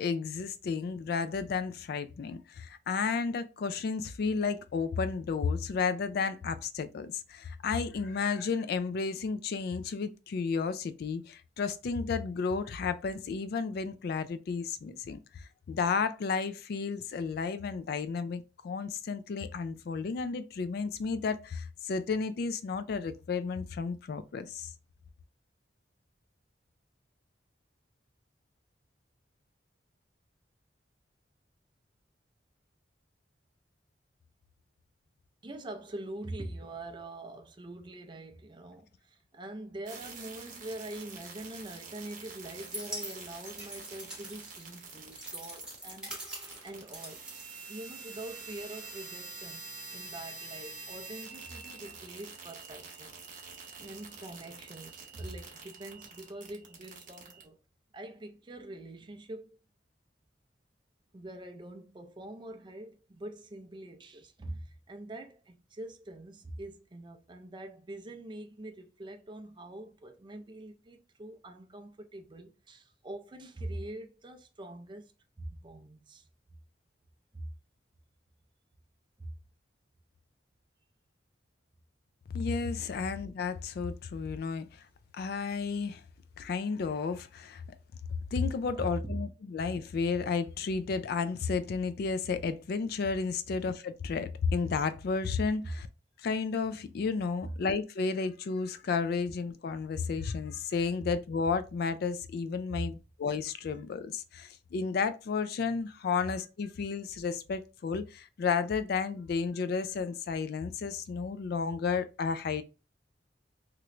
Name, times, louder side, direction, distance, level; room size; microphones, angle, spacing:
voice 1, 0.0-24.7 82.3-84.8 85.1-86.0 86.4-87.6 88.3-95.9 96.2-112.6, left 5 dB, 55° left, 0.3 m, -32 dB
voice 2, 35.4-47.2 47.7-53.1 53.5-57.6 57.9-59.6 61.1-75.1 75.4-76.3 77.3-77.5 79.2-79.3 88.8-89.2 102.7-102.9, right 1 dB, 25° right, 0.5 m, -44 dB
sound 1, 39.9-57.4, right 4 dB, 45° right, 0.9 m, -47 dB
sound 2, 42.5-48.2, right 1 dB, 5° right, 1.0 m, -44 dB
3.0 x 2.5 x 3.1 m
head